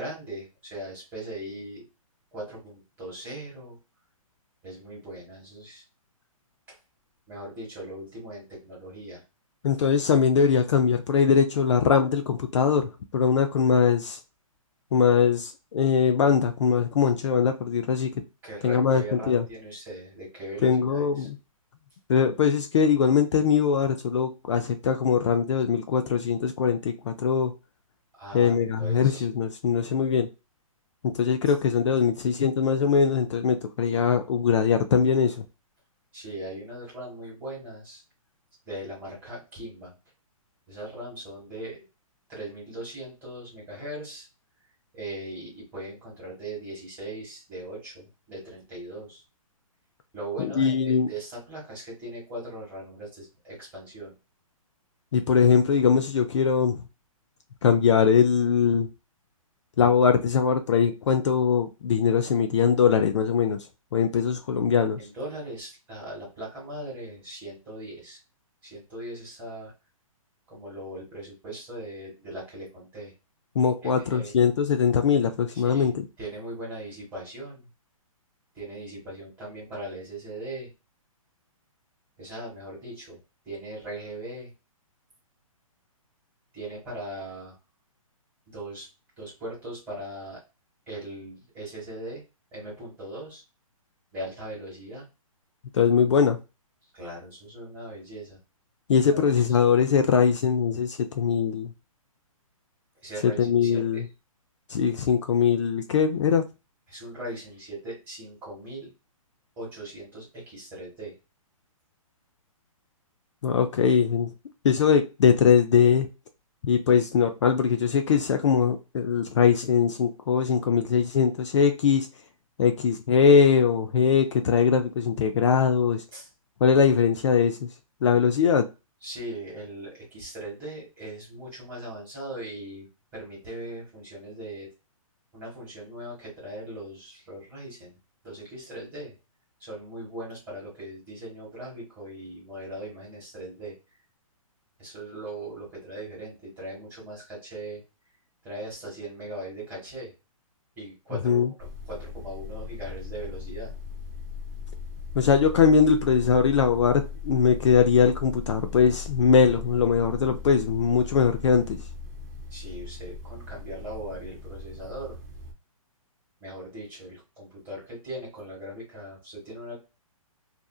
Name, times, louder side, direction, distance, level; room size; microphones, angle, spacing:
voice 1, 0.0-1.9 2.3-3.8 4.6-5.8 6.7-6.8 7.3-9.2 18.4-21.3 28.1-29.2 36.1-38.0 38.7-39.9 40.7-41.8 42.3-44.3 44.9-49.2 50.1-54.1 65.0-68.2 68.6-69.7 70.5-73.1 73.8-74.3 75.5-75.9 76.2-77.7 78.5-80.7 82.2-83.2 83.4-84.5 86.5-87.6 88.5-88.9 89.2-90.4 90.9-92.2 92.5-93.4 94.1-95.0 96.9-98.4 99.1-99.2 103.0-104.0 106.9-108.9 109.6-111.1 126.1-126.3 129.0-132.9 133.1-134.7 135.3-137.9 138.2-139.1 139.6-143.8 144.8-147.8 148.4-150.1 150.8-153.7 162.5-165.2 166.4-169.7, right 1 dB, 10° right, 1.3 m, -39 dB
voice 2, 9.6-14.2 14.9-18.1 18.6-19.4 20.6-21.4 22.1-27.5 28.3-30.3 31.0-35.4 50.4-51.1 55.1-56.8 57.6-58.9 59.8-63.6 63.9-65.0 73.6-75.9 95.7-96.4 98.9-101.7 103.2-104.0 104.7-106.4 113.4-114.3 114.6-116.1 116.6-122.1 122.6-126.0 126.6-127.7 128.0-128.7 151.2-151.5 155.1-161.8, left 6 dB, 55° left, 0.4 m, -21 dB
sound 1, 151.6-165.5, left 5 dB, 30° right, 0.4 m, -38 dB
2.6 x 2.5 x 2.3 m
hypercardioid pair, 170°, 18 cm